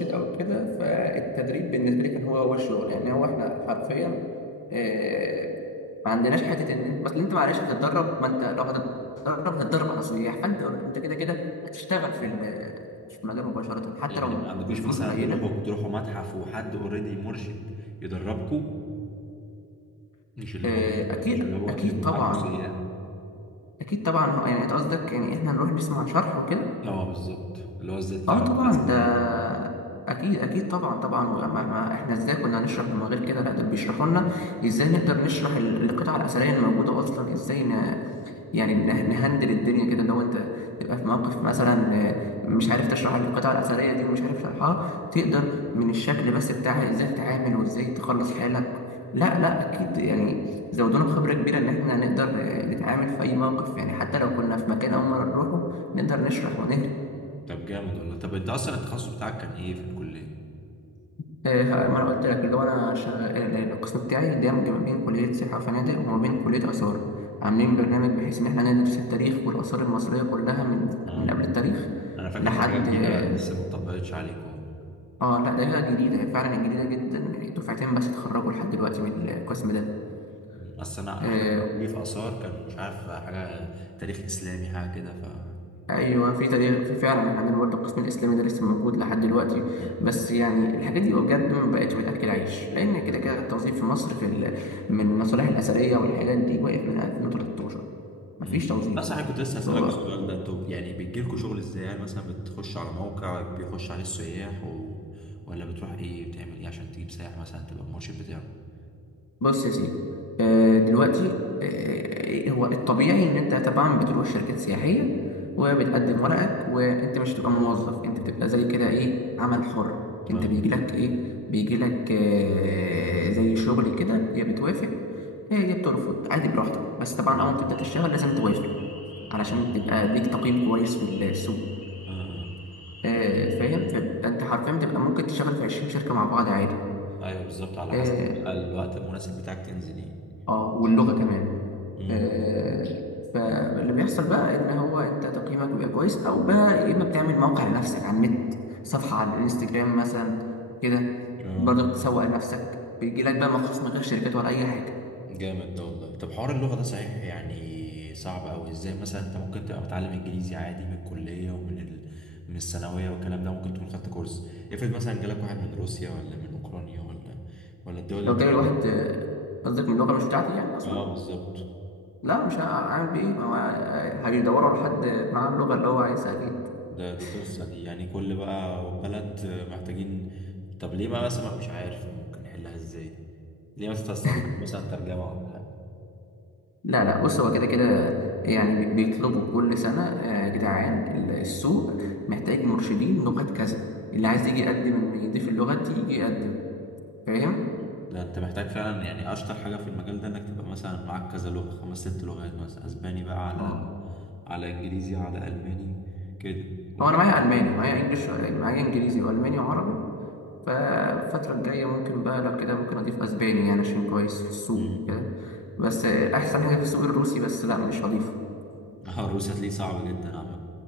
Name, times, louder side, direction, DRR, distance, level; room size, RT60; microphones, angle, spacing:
voice 1, 0.0-4.2 4.7-5.6 6.0-8.8 9.2-12.7 13.2-14.4 14.7-15.4 20.6-21.5 21.8-22.5 23.8-26.7 28.3-29.7 30.1-38.0 38.5-48.7 49.1-50.4 50.7-55.7 55.9-56.9 61.4-67.0 67.4-72.1 72.4-73.4 75.2-79.8 81.2-81.7 85.9-97.8 98.4-99.0 99.7-100.0 101.3-101.4 109.4-109.9 110.4-115.1 115.6-120.0 120.3-124.9 125.5-128.7 129.3-131.6 133.0-136.7 137.9-138.3 140.5-141.5 142.1-143.0 143.3-148.3 148.7-150.4 150.8-151.2 151.6-152.6 153.0-154.9 168.2-169.3 169.6-171.0 172.2-176.5 177.2-177.4 184.2-184.4 186.8-193.8 194.1-196.6 197.3-197.6 203.6-203.8 207.0-210.0 210.7-218.3, left 2 dB, 55° left, 5 dB, 1.2 m, -24 dB
voice 2, 14.1-18.8 20.4-22.7 26.8-29.1 57.5-60.3 71.1-71.4 72.2-74.9 79.5-79.7 80.5-85.6 89.8-90.0 93.0-93.3 98.4-98.6 98.9-108.4 120.3-120.6 127.3-127.5 129.4-129.6 132.1-132.5 137.2-138.1 138.4-140.2 142.0-142.3 151.4-151.8 155.3-168.6 170.8-171.6 176.9-180.5 180.8-183.1 183.8-185.7 197.8-203.9 204.5-206.0 206.4-206.7 206.9-207.4 214.7-215.0 219.0-220.6, equal, ahead, 3 dB, 1.3 m, -33 dB
sound 1, 127.7-134.0, left 2 dB, 80° left, 2.2 m, -47 dB
17.0 x 7.2 x 8.3 m, 2.8 s
wide cardioid pair, 85°, 37 cm